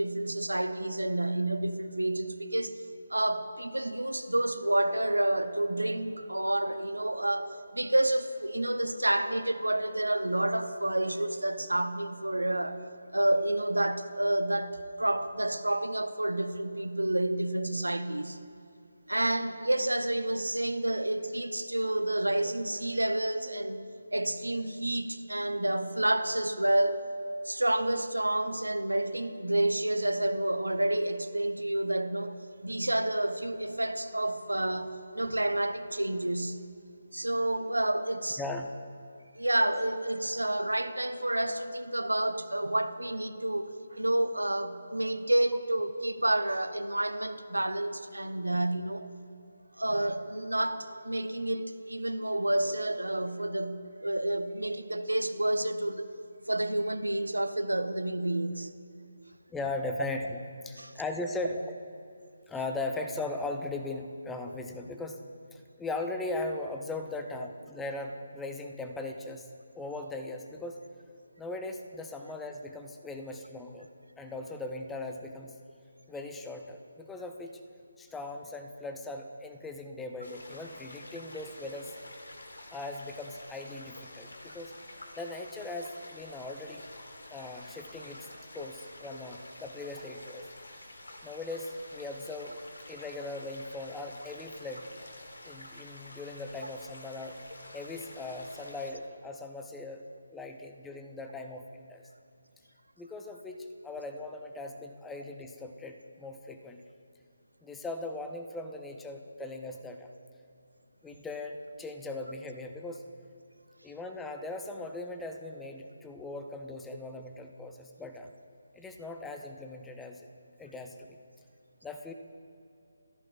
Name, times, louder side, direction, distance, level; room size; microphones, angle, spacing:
voice 1, 0.0-2.8 3.1-12.8 13.1-18.4 19.1-23.8 24.1-27.0 27.4-32.3 32.6-36.6 37.1-38.4 39.4-49.1 49.8-56.1 56.5-58.7 60.8-60.9, right 1 dB, 85° right, 0.7 m, -29 dB
voice 2, 38.4-38.7 59.5-61.8 62.5-65.2 65.5-69.5 69.7-70.8 71.4-73.9 74.2-75.5 76.1-77.6 78.0-81.9 82.7-84.7 85.2-86.8 87.3-88.3 88.5-90.5 91.2-92.6 92.9-94.9 95.4-97.4 97.7-100.0 100.3-102.0 103.0-106.8 107.6-110.1 111.0-113.0 113.8-118.3 118.7-120.2 120.6-121.2 121.8-122.1, left 2 dB, 5° left, 0.5 m, -39 dB
sound 1, 80.2-98.9, left 1 dB, 70° left, 1.5 m, -49 dB
14.5 x 13.5 x 2.4 m
figure-of-eight pair, 150°, 0 cm